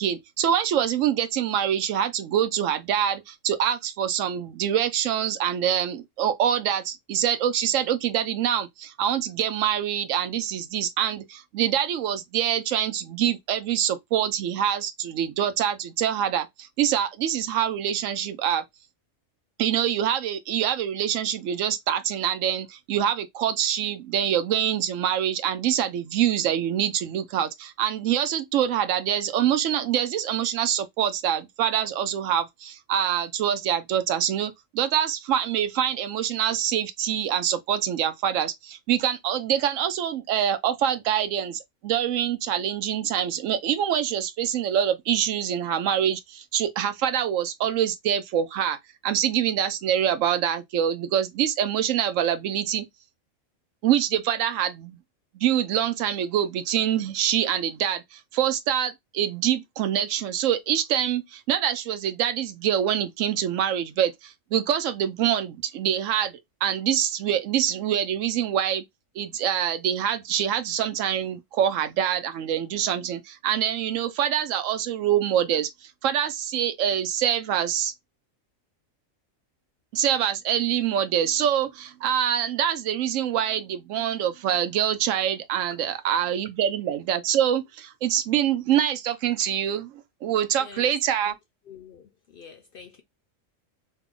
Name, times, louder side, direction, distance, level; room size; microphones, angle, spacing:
voice 1, 0.0-18.6 19.6-48.8 49.0-52.9 53.8-55.0 55.3-68.8 69.2-75.7 76.0-77.9 79.9-89.9 90.2-91.3, right 10 dB, 75° right, 0.9 m, -25 dB
voice 2, 90.6-91.0 91.2-91.3 91.7-93.0, left 6 dB, 65° left, 0.6 m, -46 dB
2.8 x 2.1 x 3.6 m
omnidirectional pair, 1.4 m